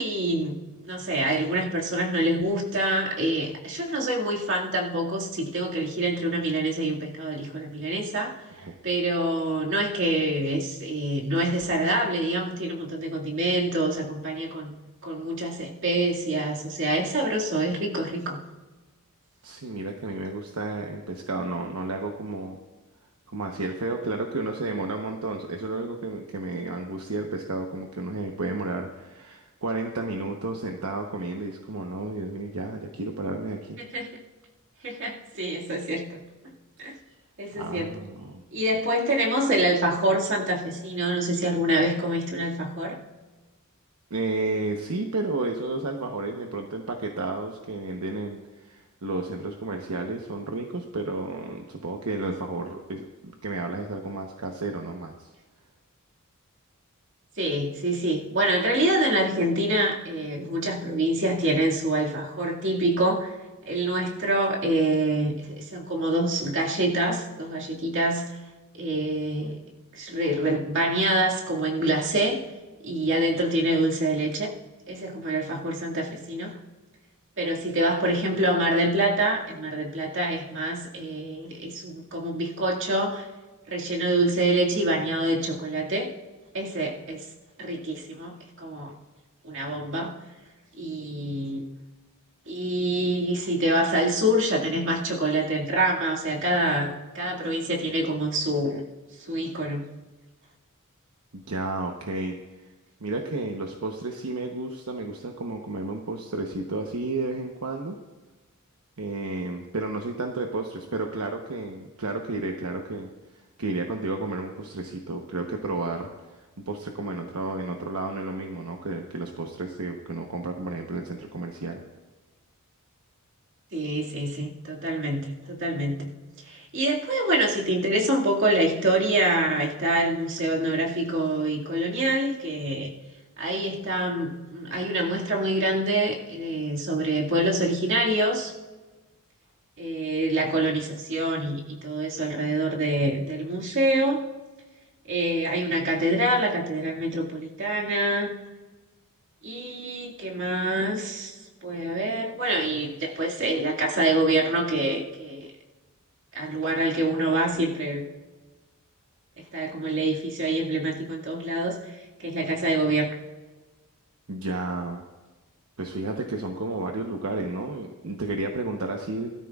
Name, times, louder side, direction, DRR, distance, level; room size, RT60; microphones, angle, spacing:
voice 1, 0.0-8.3 8.8-14.8 15.0-18.4 33.8-34.1 34.8-36.2 36.8-37.0 37.4-38.0 38.5-43.0 57.4-63.3 63.7-68.4 68.8-69.6 69.9-72.4 72.8-74.5 74.9-76.5 77.4-83.2 83.7-86.1 86.5-87.3 87.6-89.0 89.4-90.1 90.7-91.7 92.5-98.8 99.2-99.8 123.7-126.1 126.4-132.9 133.4-138.5 139.8-144.2 145.1-148.3 149.4-155.5 156.3-158.0 159.5-161.8 162.2-163.1, right 1 dB, 55° right, -2 dB, 2.1 m, -26 dB
voice 2, 19.4-22.6 23.3-33.8 37.5-38.4 44.1-55.3 101.3-102.4 103.0-108.0 109.0-113.1 113.6-116.1 116.7-121.8 164.3-165.0 165.8-169.3, right 2 dB, 80° right, 2 dB, 1.0 m, -32 dB
20.5 x 13.0 x 2.4 m, 1.2 s
head